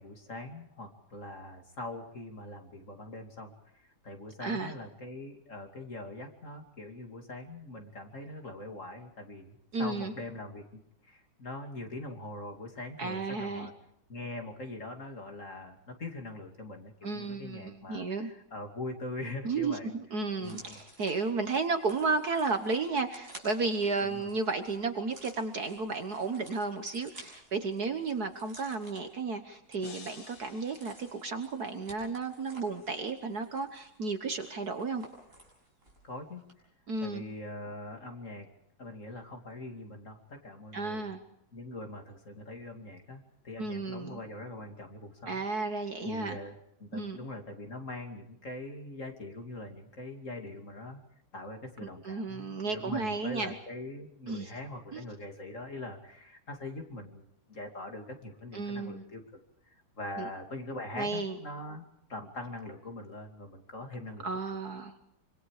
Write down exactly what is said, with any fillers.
Buổi sáng hoặc là sau khi mà làm việc vào ban đêm xong. Tại buổi sáng á À. là cái, ờ, cái giờ giấc nó, kiểu như, buổi sáng mình cảm thấy rất là uể oải, tại vì sau một Ừm. đêm làm việc, ừm, nó nhiều tiếng đồng hồ rồi, buổi sáng thường rất là mệt. À. Nghe một cái gì đó nó, gọi là, nó tiếp thêm năng lượng cho mình á, kiểu như, mấy cái nhạc Ừm, mà, hiểu. ờ, vui tươi á, kiểu vậy. Ừm, Ừm, ừm. hiểu, mình thấy nó cũng, ơ, khá là hợp lý nha, bởi vì, ờ, Đúng rồi. như vậy thì nó cũng giúp cho tâm trạng của bạn ổn định hơn một xíu. Vậy thì nếu như mà không có âm nhạc á nha, thì bạn có cảm giác là cái cuộc sống của bạn nó nó nó buồn tẻ và nó có nhiều cái sự thay đổi hông? Có chứ, tại Ừm. vì, ờ, âm nhạc, ờ, mình nghĩ là không phải riêng gì mình đâu, tất cả mọi người, À. những người mà thực sự người ta yêu âm nhạc á, thì âm nhạc cũng đóng một Ừm. vai trò rất là quan trọng trong cuộc sống. À, ra vậy Thì, ha. ờ, tại Ừm. đúng rồi, tại vì nó mang những cái giá trị cũng như là những cái giai điệu mà nó tạo ra cái sự Ừm, đồng cảm ừm, nghe giữa cũng mình hay á với nha. lại cái người hát hoặc là cái người nghệ sĩ đó. Ý là nó sẽ giúp mình giải tỏa được rất nhiều cái những cái năng lượng Ừm. tiêu cực, Ừm, và có những cái bài hát á, hay. nó làm tăng năng lượng của mình lên và mình có thêm năng lượng tích cực. ờ.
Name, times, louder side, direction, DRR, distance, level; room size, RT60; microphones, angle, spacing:
voice 1, 0.0-13.7 14.1-19.9 20.4-20.8 24.0-24.3 36.0-36.4 37.0-38.5 38.8-41.1 41.5-45.4 46.0-51.0 51.3-59.2 59.6-64.3, left 2 dB, 35° left, 3 dB, 3.0 m, -42 dB
voice 2, 4.4-4.7 9.7-10.1 13.0-13.7 17.0-18.3 19.4-35.0 36.9-37.3 40.7-41.2 43.6-44.2 45.3-46.4 46.9-47.2 52.0-53.5 54.3-54.5 54.9-55.0 58.5-59.0 60.2-60.3 60.9-61.3 64.2-65.0, right 4 dB, 50° right, 8 dB, 1.6 m, -33 dB
sound 1, 20.4-36.1 36.4-36.5, right 1 dB, 35° right, 7.3 m, -54 dB
sound 2, 29.8-31.9, left 5 dB, 80° left, 3.3 m, -52 dB
26.0 x 25.5 x 4.9 m, 0.77 s
omnidirectional pair, 2.3 m